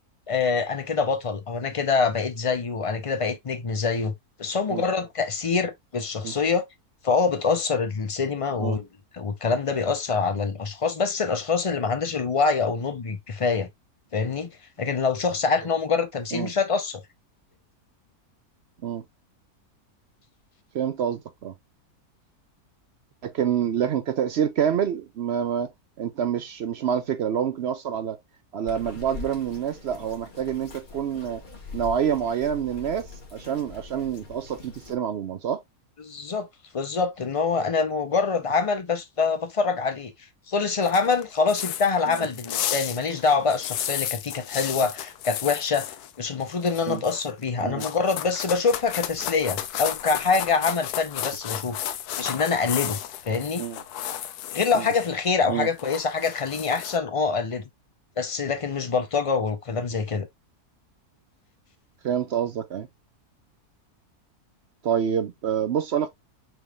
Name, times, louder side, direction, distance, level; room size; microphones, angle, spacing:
voice 1, 0.3-4.1 4.4-6.7 7.0-8.9 9.1-13.7 14.1-14.5 14.8-17.0 36.0-36.5 36.7-40.1 40.5-51.8 52.2-53.0 53.2-53.6 54.5-57.6 58.2-60.3, left 5 dB, 55° left, 0.3 m, -25 dB
voice 2, 20.7-21.5 23.2-25.7 26.0-28.2 28.5-31.4 31.7-35.6 42.1-42.2 46.9-47.0 47.6-47.9 53.6-53.8 54.7-54.8 55.5-55.7 62.0-62.9 64.8-66.1, right 8 dB, 65° right, 0.6 m, -27 dB
Bird vocalization bird call bird song, 28.7-34.9, left 5 dB, 35° left, 1.4 m, -42 dB
sound 1, 40.8-46.1 46.4-47.4 47.8-55.1 55.4-57.0, left 11 dB, 85° left, 1.1 m, -33 dB
6.2 x 3.4 x 2.3 m
omnidirectional pair, 1.6 m